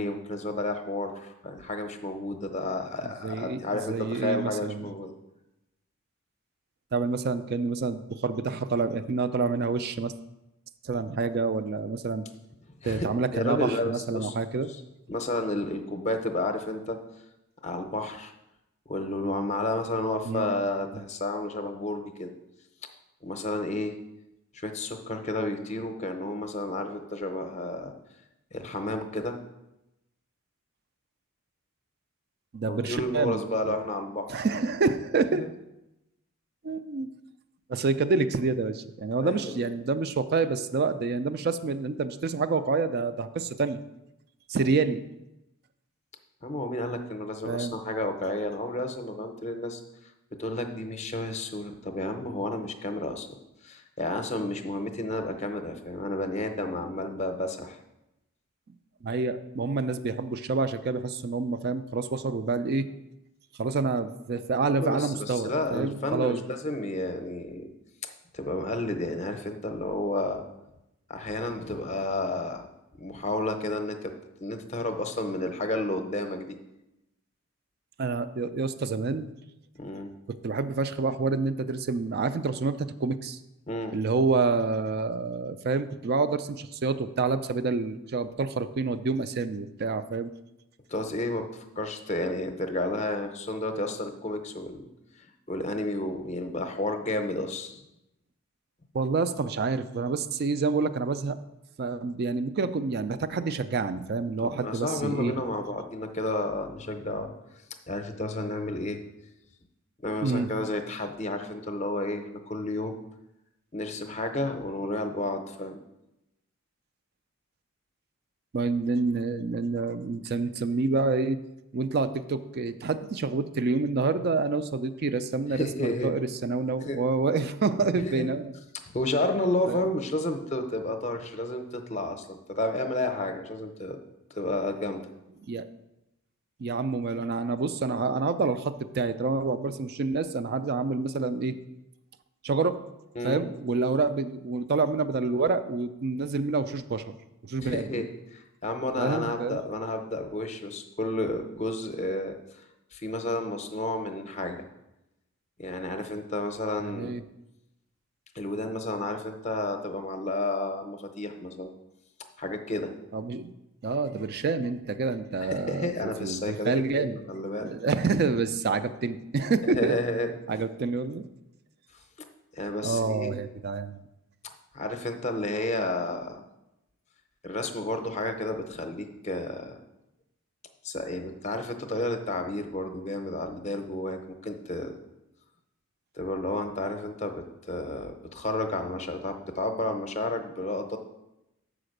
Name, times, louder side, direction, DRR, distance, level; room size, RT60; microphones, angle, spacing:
voice 1, 0.0-5.1 12.8-13.1 13.3-14.4 14.7-14.8 15.1-17.0 17.6-18.3 18.9-22.3 23.2-23.9 24.5-27.9 28.5-29.4 32.6-34.3 35.3-35.5 39.2-39.6 46.4-49.8 50.4-53.3 53.6-57.8 64.8-67.7 68.0-70.4 71.1-72.7 73.0-74.1 74.4-76.6 79.8-80.1 83.7-83.9 90.9-94.8 95.5-97.8 104.4-107.3 107.9-109.0 110.0-113.0 113.7-115.8 125.5-126.1 126.9-127.0 128.0-128.3 128.9-134.0 134.3-135.1 139.6-139.8 143.2-143.4 147.6-152.4 152.9-154.6 155.6-157.2 158.3-161.7 162.4-162.9 165.4-167.7 169.6-170.3 172.5-173.3 174.7-176.4 177.4-179.8 180.8-185.0 186.1-191.0, left 2 dB, 30° left, 7 dB, 0.7 m, -31 dB
voice 2, 3.0-4.8 6.9-10.1 10.8-12.2 12.9-14.7 20.3-20.5 32.5-33.4 33.7-33.8 34.3-35.5 36.6-37.1 37.7-43.8 44.5-45.0 47.4-47.8 59.0-62.9 63.6-66.4 78.0-79.3 80.3-83.4 83.9-90.3 98.9-101.4 101.8-105.3 110.2-110.5 118.5-121.4 121.7-128.5 129.7-129.8 135.5-135.7 136.6-141.6 142.4-142.8 143.2-147.0 147.4-148.0 149.0-149.6 156.8-157.2 163.1-163.5 163.8-167.2 167.6-170.0 170.5-171.3 172.8-174.0, right 4 dB, 45° right, 12 dB, 0.4 m, -28 dB
6.8 x 5.0 x 6.5 m, 0.91 s
head